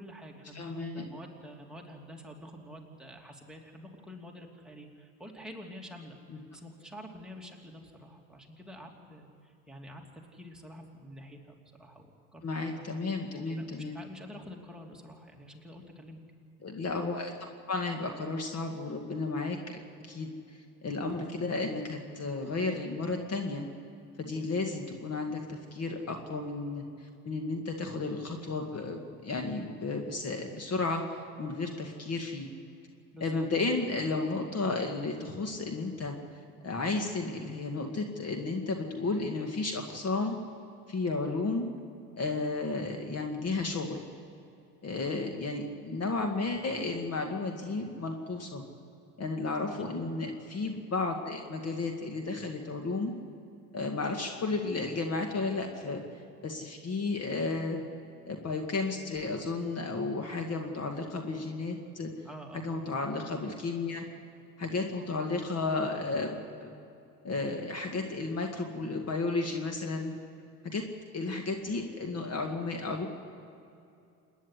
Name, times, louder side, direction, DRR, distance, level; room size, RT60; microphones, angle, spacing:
voice 1, 0.0-12.8 13.3-16.2 33.1-33.3 49.7-49.9 62.2-62.7, equal, ahead, 2 dB, 2.9 m, -48 dB
voice 2, 0.5-1.0 6.3-6.4 12.4-13.9 16.6-17.3 17.7-19.8 20.0-23.7 24.2-32.5 33.2-36.2 36.6-40.3 40.9-41.7 42.2-44.0 44.8-48.6 49.2-53.1 53.7-56.0 56.4-57.8 58.3-62.1 62.6-64.0 64.6-66.7 67.2-70.1 70.6-70.8 71.1-73.1, left 3 dB, 30° left, 4 dB, 2.1 m, -33 dB
27.5 x 10.5 x 9.9 m, 2.6 s
hypercardioid pair, 75°, 47 cm